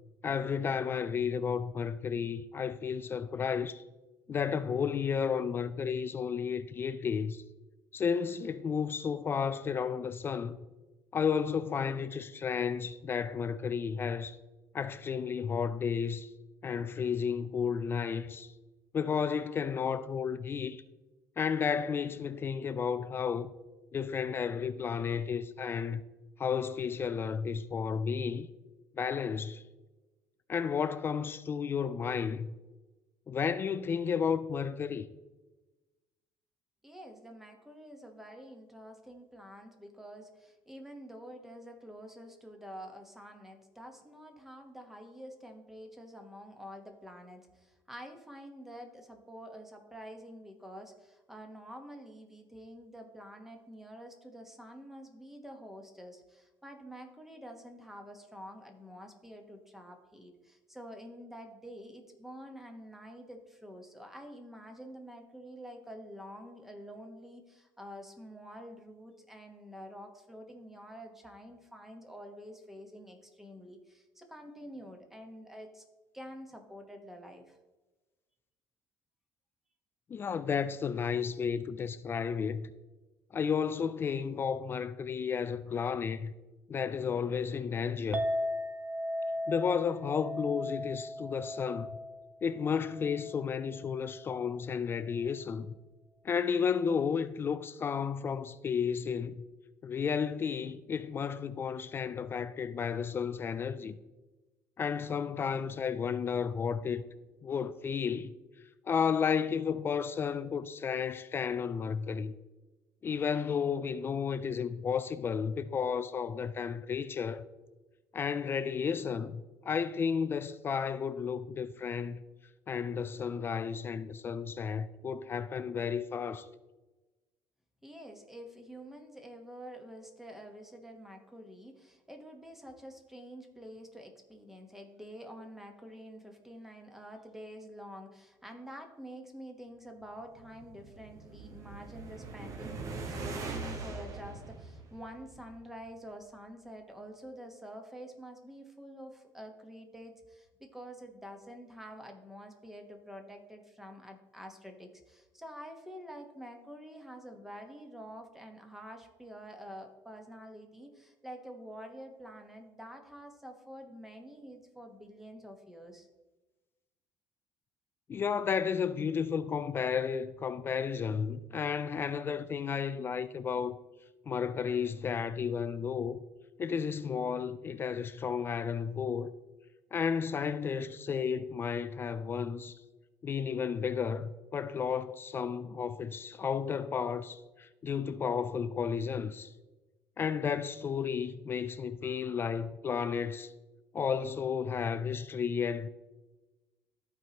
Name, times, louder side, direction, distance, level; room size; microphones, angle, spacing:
voice 1, 0.2-3.8 4.3-7.4 7.9-10.6 11.1-14.4 14.7-16.3 16.6-18.5 18.9-20.8 21.4-23.5 23.9-26.0 26.4-28.5 28.9-29.6 30.5-32.5 33.3-35.0 80.1-82.7 83.3-86.3 86.7-88.2 89.5-92.0 92.4-95.7 96.2-99.4 99.8-104.0 104.8-107.0 107.4-108.3 108.9-112.3 113.0-117.4 118.1-122.2 122.7-126.5 168.1-173.8 174.3-176.2 176.6-179.3 179.9-182.8 183.2-189.5 190.2-193.5 193.9-195.9, left 6 dB, 30° left, 0.3 m, -32 dB
voice 2, 36.8-75.8 76.1-77.6 127.8-166.1, equal, 5° right, 1.1 m, -48 dB
Chink clink, 88.1-94.4, left 1 dB, 20° right, 0.5 m, -37 dB
sound 1, 140.2-145.7, right 3 dB, 50° right, 1.1 m, -42 dB
14.0 x 4.7 x 2.9 m
cardioid pair, 120°, 7 cm